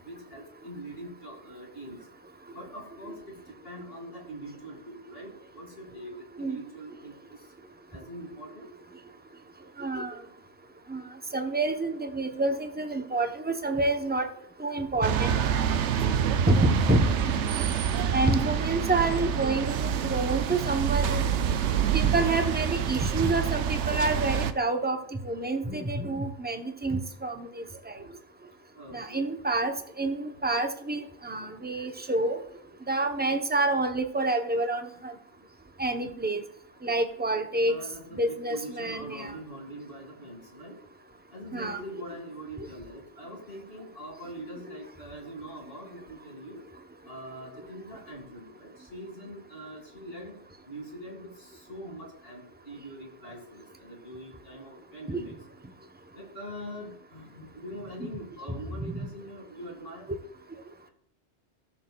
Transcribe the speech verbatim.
which helps in leading to, uh, teams. But of course, it depends on the individual too, right? What's your take? Like individual thing is as important. Uh, uh, somewhere is individual things is important, but somewhere is not too important. And humans are going to grow to someone. People have many issues, or some people are very proud of the women. They, they do many things from these types. Now, Uh, in past, in past we uh, we show the men's are only for available on uh, any place like politics, uh, the big position businessman. are Yeah. only holding by the men's, right? As Huh. generally what I what you tell that I was thinking of our leaders like uh, as you know about let me tell you, uh, Jatinda Andrew, right? She's in uh, she led New Zealand with so much empathy during crisis, uh, during time of pandemics. Like, uh, do you have any uh, woman leaders in your you admire?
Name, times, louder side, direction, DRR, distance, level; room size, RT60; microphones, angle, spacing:
voice 1, 0.0-2.0 2.5-3.4 3.6-7.4 7.9-8.7 26.0-26.2 28.7-29.3 37.7-40.8 41.3-46.6 47.0-50.3 50.7-55.4 56.1-60.1, right 1 dB, 55° left, -1 dB, 2.2 m, -43 dB
voice 2, 9.8-10.1 10.9-11.0 11.3-14.3 14.6-15.4 16.5-17.5 18.1-21.2 21.9-27.9 28.9-32.4 32.9-35.1 35.8-36.4 36.8-37.7 38.1-39.3 41.5-41.8 42.6-42.7 55.1-55.2 58.0-58.1 58.8-59.0 60.1-60.2, right 2 dB, 10° right, 6 dB, 0.5 m, -28 dB
sound 1, 15.0-24.5, right 8 dB, 85° right, 0.9 m, -27 dB
17.0 x 6.5 x 2.2 m, 0.74 s
omnidirectional pair, 1.2 m